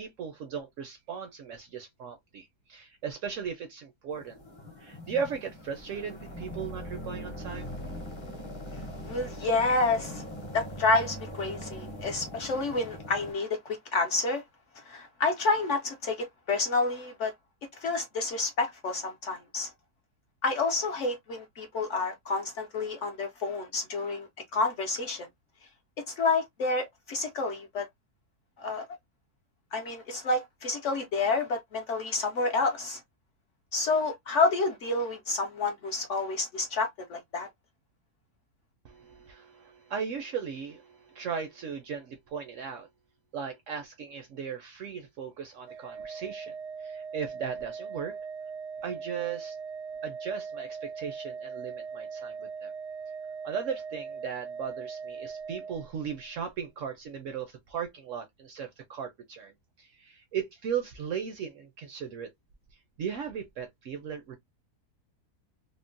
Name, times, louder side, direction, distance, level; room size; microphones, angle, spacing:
voice 1, 0.0-4.4 4.8-7.7 38.8-42.9 43.3-48.2 48.8-49.6 50.0-52.7 53.4-62.3 63.0-64.4, right 7 dB, 70° right, 0.7 m, -37 dB
sound 1, 4.1-13.3, equal, 30° left, 0.6 m, -41 dB
voice 2, 9.1-10.2 10.5-14.4 14.8-17.3 17.7-19.7 20.4-25.3 26.1-27.9 28.6-28.9 29.7-33.0 33.7-37.5, left 3 dB, 65° left, 0.7 m, -29 dB
Organ, 45.7-56.3, right 5 dB, 85° right, 1.3 m, -40 dB
3.6 x 2.0 x 2.5 m
omnidirectional pair, 1.7 m